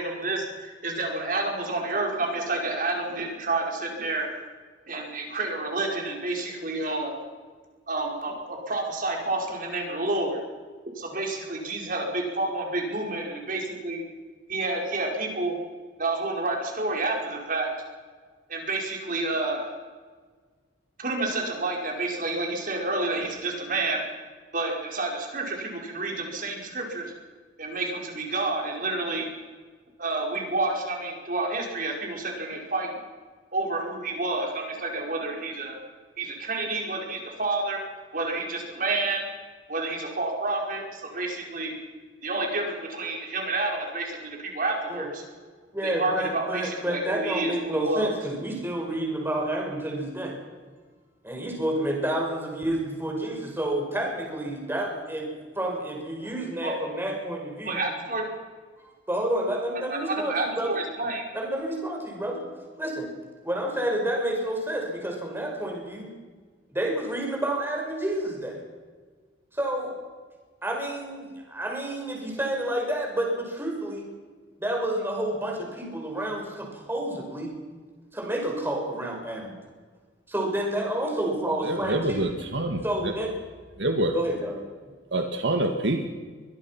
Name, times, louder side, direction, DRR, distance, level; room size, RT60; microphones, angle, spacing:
voice 1, 0.0-4.3 4.9-7.2 7.9-10.4 10.9-14.0 14.5-15.6 16.0-17.7 18.5-19.7 21.0-24.0 24.5-27.1 27.6-29.3 30.0-32.9 33.5-35.8 36.2-37.8 38.1-39.2 39.7-41.8 42.2-45.2 45.8-48.0 56.2-56.3 56.6-56.7 57.6-58.2 59.9-61.2, right 2 dB, 50° right, 1 dB, 5.1 m, -29 dB
voice 2, 45.7-50.3 51.2-55.3 55.6-57.8 58.8-60.8 61.3-62.4 62.8-63.1 63.4-66.1 66.7-68.6 69.5-70.0 70.6-74.1 74.6-77.6 78.1-79.6 80.3-82.3 82.8-83.4 84.1-84.6, right 1 dB, 10° right, 0 dB, 5.6 m, -29 dB
voice 3, 81.6-83.1 83.8-84.1 85.1-86.1, right 1 dB, 70° right, 4 dB, 1.9 m, -26 dB
23.5 x 20.5 x 5.9 m, 1.5 s
head